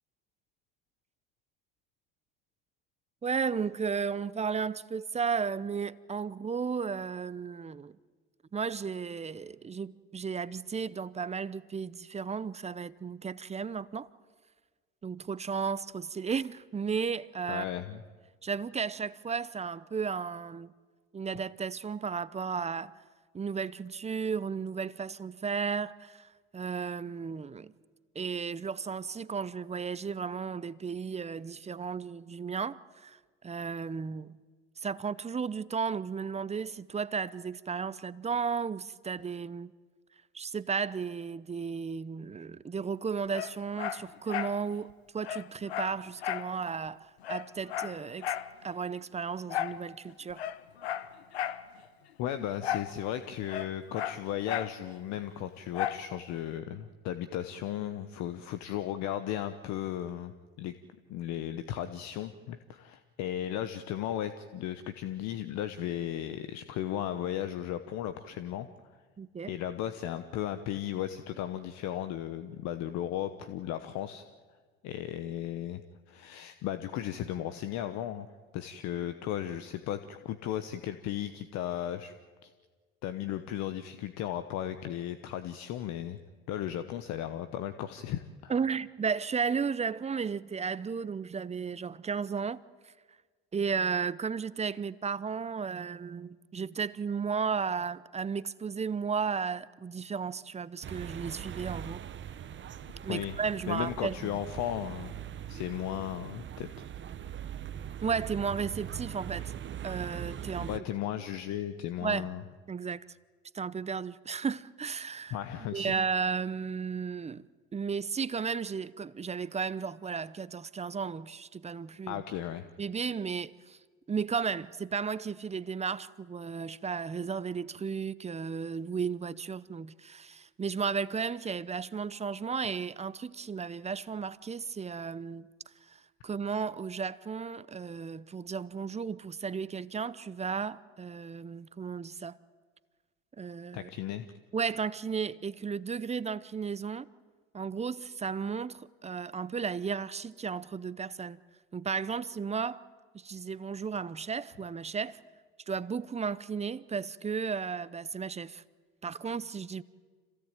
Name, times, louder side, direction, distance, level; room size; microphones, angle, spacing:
voice 1, 3.2-8.0 8.5-14.1 15.0-17.7 18.4-20.7 21.1-22.9 23.3-27.7 28.1-34.4 34.8-39.7 40.3-48.3 48.6-50.4 69.2-69.5 88.5-92.9 93.5-102.0 103.0-104.4 108.0-109.5 109.8-110.9 112.0-112.3 112.7-113.0 113.5-115.4 115.7-117.4 117.7-122.2 122.8-123.8 124.1-135.5 135.9-142.4 143.4-143.9 144.5-147.1 147.5-151.4 151.7-152.8 153.1-155.2 155.7-158.6 159.0-159.8, right 6 dB, 20° right, 0.7 m, -34 dB
voice 2, 17.5-18.0 52.2-60.8 61.1-68.7 69.5-74.2 74.8-75.8 76.1-78.3 78.5-82.1 82.4-82.5 83.0-86.2 86.5-88.5 103.1-103.4 103.7-105.1 105.5-106.7 110.7-112.4 115.3-115.9 122.1-122.7 143.7-144.3, left 11 dB, 60° left, 1.0 m, -35 dB
Dog, 43.3-44.6 44.9-45.0 45.2-46.5 46.9-47.0 47.2-48.5 49.5-49.8 50.3-51.6 52.6-53.0 53.2-54.8 55.7-56.1 56.6-56.7, left 10 dB, 90° left, 0.9 m, -34 dB
sound 1, 100.8-110.8, right 10 dB, 35° right, 1.1 m, -41 dB
26.0 x 17.0 x 9.0 m
hypercardioid pair, 75°, 31 cm